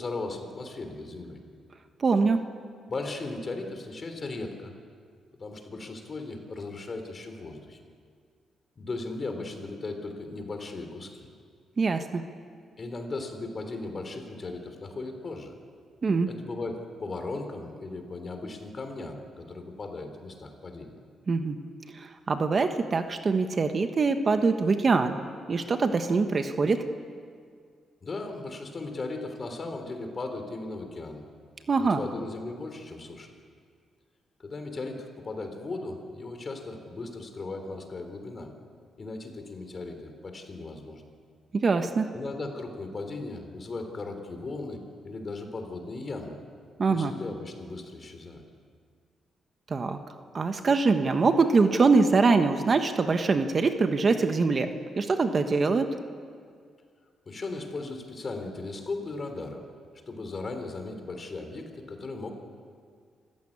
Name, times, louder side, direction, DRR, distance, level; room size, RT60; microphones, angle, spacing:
voice 1, 0.0-1.4 2.9-4.7 5.4-7.8 8.8-11.2 12.8-15.5 16.3-20.9 28.0-31.2 31.8-33.3 34.4-38.5 39.0-41.0 42.1-46.4 46.9-48.4 57.2-59.7 60.1-62.3, left 3 dB, 35° left, 6 dB, 3.3 m, -37 dB
voice 2, 2.0-2.4 11.8-12.2 16.0-16.3 21.3-21.5 21.9-25.2 25.5-26.9 31.7-32.0 41.5-42.1 46.8-47.1 49.7-50.0 50.3-54.7 55.0-55.9, right 4 dB, 35° right, 7 dB, 1.2 m, -23 dB
27.0 x 15.5 x 8.6 m, 2.1 s
cardioid pair, 115°, 0 cm